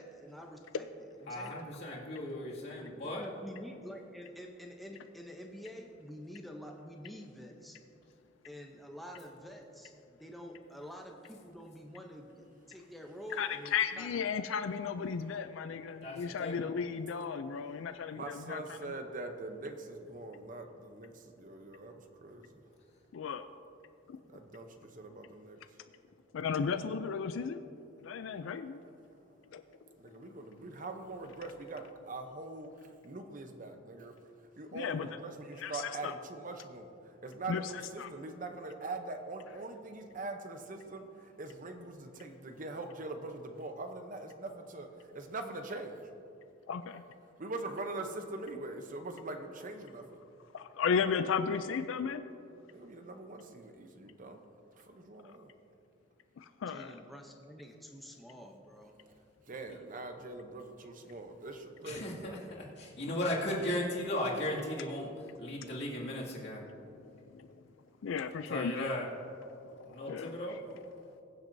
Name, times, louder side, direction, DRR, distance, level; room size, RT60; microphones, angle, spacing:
voice 1, 0.0-1.6 3.2-7.8 8.4-14.1 56.7-59.2, equal, ahead, 1 dB, 0.7 m, -48 dB
voice 2, 1.3-3.3 16.0-16.6 59.7-59.8 61.8-62.1 62.5-66.7 68.5-69.1 69.8-70.6, left 1 dB, 60° left, -5 dB, 2.3 m, -36 dB
voice 3, 13.3-18.8 23.1-23.5 24.1-24.2 26.3-27.6 28.0-28.8 29.5-29.6 30.0-30.2 34.7-35.1 35.6-36.1 37.5-37.6 38.0-38.1 46.7-47.0 50.5-52.2 56.4-56.9 67.3-67.5 68.0-68.9 69.7-70.3, left 6 dB, 80° left, 10 dB, 0.4 m, -34 dB
voice 4, 18.1-21.1 21.4-22.5 24.3-25.6 30.0-32.7 33.0-34.1 34.6-36.9 37.2-44.9 45.1-46.0 47.4-50.2 52.7-54.4 54.8-55.5 59.5-62.5, right 2 dB, 45° right, 6 dB, 0.8 m, -43 dB
21.5 x 7.5 x 2.7 m, 2.7 s
head